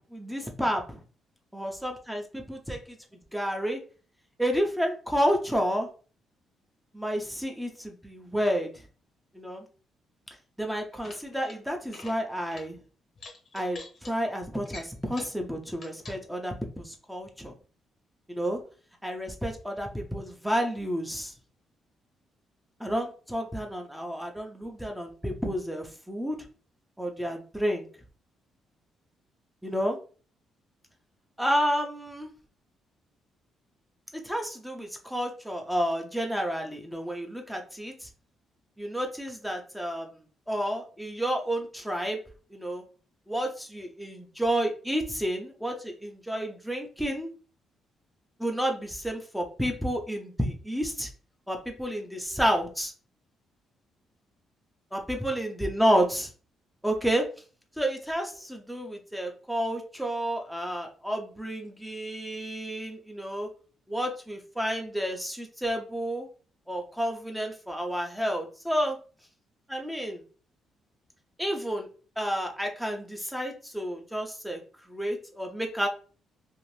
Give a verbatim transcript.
with this pap, or sometimes people take it with gari. A different culture might see it to be weird, you know. They might consider it. That is why I I try as much as possible to respect other people's culture. You know, I respect other people's values. I don't talk down on or I don't look down on people's uh, food or their drink. You know, um, it has to do with culture. Uh, generally, you know, when you look at it, you notice that, um, or in your own tribe, you know, what you enjoy eating, what you enjoy drinking will not be same for people in the east or people in the south or people in the north. Okay, so it has to do with uh, culture, uh, upbringing, you know, what we find uh, suitable or convenient for our health. So I mean, even uh, I can decide to just uh, create or make out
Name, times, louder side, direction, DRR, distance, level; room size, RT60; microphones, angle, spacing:
voice 1, 0.1-1.0 1.5-2.2 2.5-2.8 3.3-3.8 4.4-5.9 6.9-8.7 9.3-9.6 10.6-12.8 13.5-17.5 18.3-18.6 19.0-21.3 22.8-26.4 27.0-27.9 29.6-30.0 31.4-32.3 34.2-38.1 38.8-40.1 40.5-42.2 42.5-42.8 43.3-47.3 48.4-51.1 51.5-52.9 54.9-56.3 56.8-57.3 57.8-63.5 63.9-66.3 66.7-69.0 69.7-70.2 71.4-71.9 72.2-74.6 74.9-75.9, equal, ahead, 2 dB, 0.6 m, -30 dB
sound 1, 10.8-11.6 11.8-12.2 12.5-12.7 13.2-14.1 14.6-15.4 15.8-16.2, left 3 dB, 50° left, 0.8 m, -45 dB
2.6 x 2.4 x 3.2 m, 0.38 s
cardioid pair, 90°, 0 cm